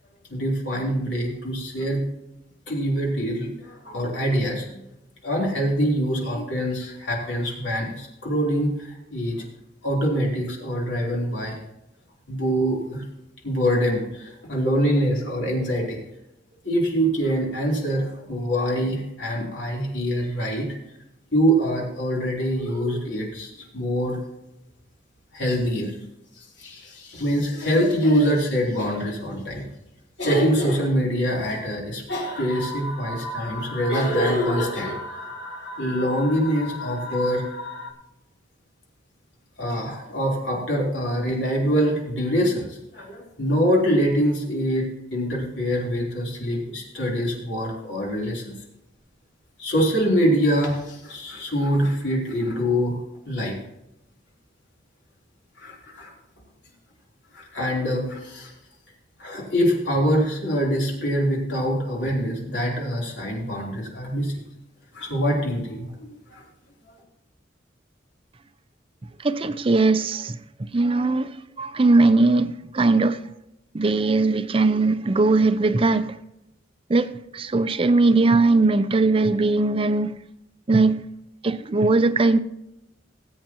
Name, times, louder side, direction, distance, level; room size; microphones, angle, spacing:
voice 1, 0.3-2.0 2.7-4.8 5.2-9.4 9.8-11.6 12.3-13.0 13.4-16.0 16.6-20.7 21.3-24.2 25.3-25.9 26.4-29.7 30.2-35.2 35.8-37.4 39.6-48.5 49.6-53.0 53.3-53.6 55.6-56.1 57.3-58.5 59.2-64.4 64.9-66.4, equal, 75° left, 3.6 m, -24 dB
sound 1, 32.1-37.9, left 2 dB, 60° left, 1.3 m, -35 dB
voice 2, 69.2-73.2 73.7-76.2 76.9-80.1 80.7-81.0 81.4-82.4, right 3 dB, 30° right, 0.5 m, -20 dB
19.0 x 8.6 x 3.0 m
head